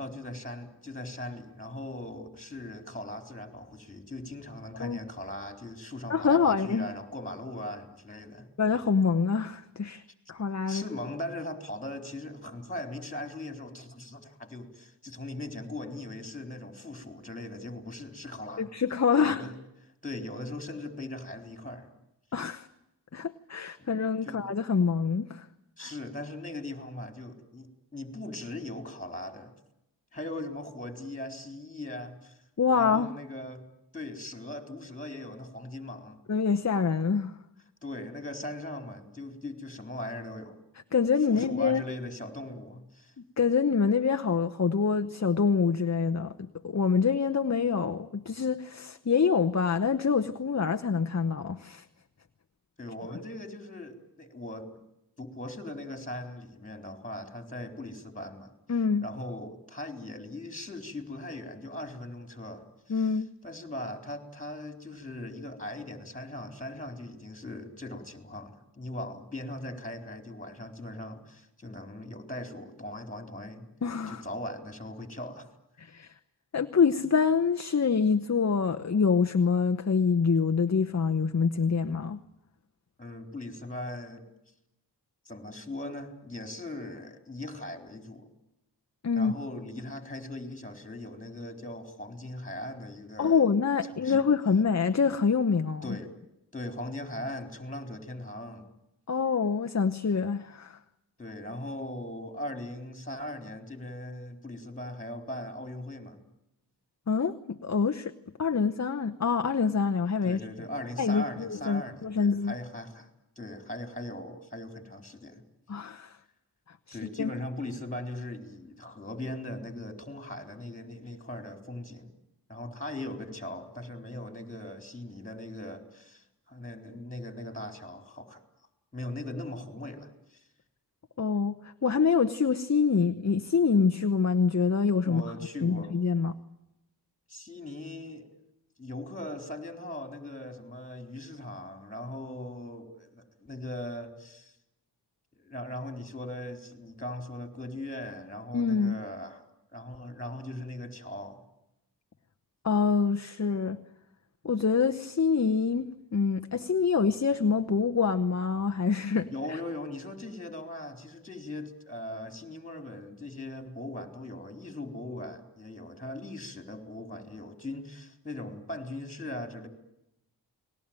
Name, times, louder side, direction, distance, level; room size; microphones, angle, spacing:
voice 1, 0.0-8.5 10.7-18.7 19.2-19.6 20.0-21.9 23.8-23.9 24.2-24.4 25.8-29.5 30.1-32.4 32.7-33.6 33.9-36.2 37.8-40.6 41.3-43.1 52.8-54.8 55.2-58.5 59.0-73.7 74.1-75.5 83.0-84.3 85.3-88.3 89.1-93.5 93.8-94.2 95.8-96.1 96.5-98.7 101.2-106.2 110.2-113.1 113.4-115.4 116.9-122.1 122.5-128.4 128.9-130.4 135.0-135.9 137.3-138.3 138.8-144.5 145.3-149.4 149.7-151.4 159.3-169.7, left 1 dB, 20° left, 4.3 m, -39 dB
voice 2, 6.1-6.9 8.6-10.0 10.3-10.9 18.6-19.5 22.3-22.7 23.1-25.5 25.8-25.9 32.6-33.1 36.3-37.3 40.9-41.8 43.4-51.8 58.7-59.1 62.9-63.3 73.8-74.2 75.8-76.1 76.5-82.2 89.0-89.3 93.2-96.0 99.1-100.8 107.1-108.1 108.4-110.4 111.0-112.5 115.7-116.2 116.9-117.3 131.2-135.2 135.6-136.3 148.5-149.0 152.6-153.8 154.4-159.3, left 5 dB, 40° left, 0.9 m, -26 dB
30.0 x 20.5 x 9.0 m
wide cardioid pair, 85°, 41 cm